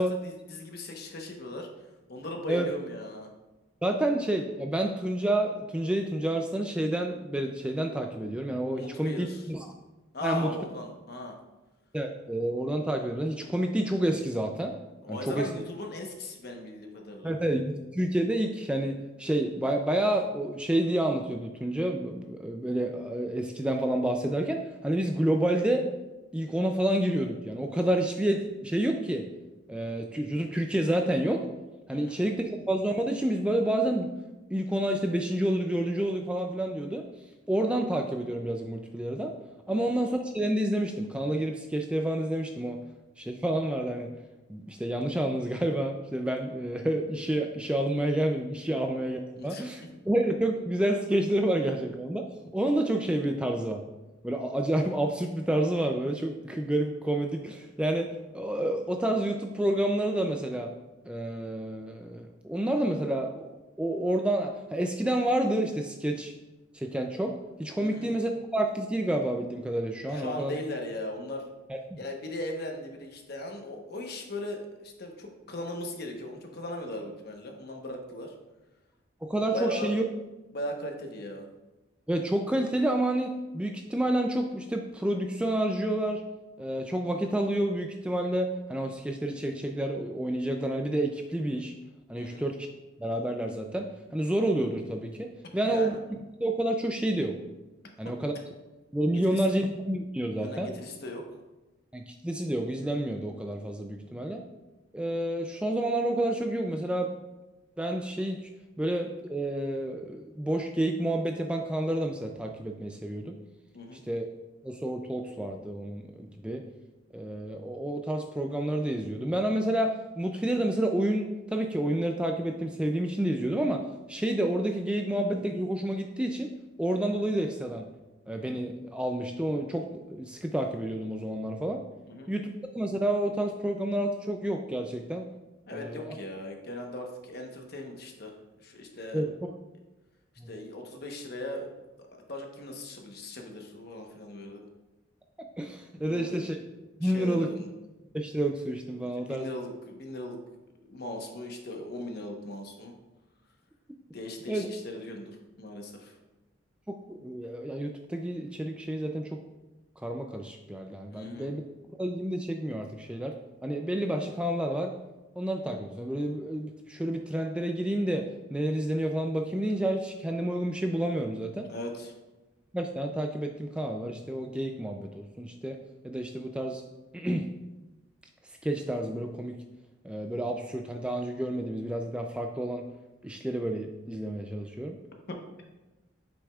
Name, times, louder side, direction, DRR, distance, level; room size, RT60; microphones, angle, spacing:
voice 1, 0.2-1.7 2.1-3.3 8.7-9.4 10.1-11.3 15.0-17.3 31.9-32.2 39.7-39.9 48.7-48.8 49.4-49.6 67.8-68.1 70.1-71.5 72.0-78.3 79.3-80.0 80.5-81.5 92.2-92.4 95.7-96.0 98.0-98.1 99.2-99.4 100.4-101.2 113.7-114.0 132.1-132.3 135.7-138.3 138.6-139.2 140.5-141.7 142.0-144.6 146.0-146.4 147.0-147.7 149.0-150.4 150.9-152.9 154.1-156.1 161.1-161.5 171.7-172.1 185.3-185.4, left 1 dB, 55° left, 2 dB, 1.0 m, -38 dB
voice 2, 3.8-9.7 10.2-10.5 11.9-14.7 15.1-15.5 17.2-25.9 26.3-29.3 29.7-31.5 31.9-34.1 34.5-37.0 37.5-39.3 39.7-42.8 43.2-44.1 44.5-52.3 52.5-53.8 54.2-60.7 61.1-63.5 63.8-66.3 66.7-67.3 67.6-70.5 71.9-72.0 79.2-80.0 82.1-86.2 86.6-91.7 92.1-92.7 93.0-95.9 96.4-97.4 98.0-98.4 98.9-100.7 101.9-104.4 104.9-107.2 107.8-108.5 108.8-113.4 114.1-114.2 114.6-116.6 117.1-123.8 124.1-126.5 126.8-127.9 128.3-131.8 132.3-135.3 135.7-136.1 139.1-139.5 140.4-140.5 145.6-146.6 147.0-147.5 148.1-149.5 154.5-154.7 156.9-159.4 160.0-161.6 162.0-163.3 163.6-164.9 165.4-171.7 172.7-175.8 176.0-176.8 177.1-177.5 178.6-179.6 180.0-182.9 183.2-185.0, right 1 dB, 5° right, 3 dB, 0.3 m, -29 dB
8.0 x 6.2 x 2.3 m, 1.1 s
head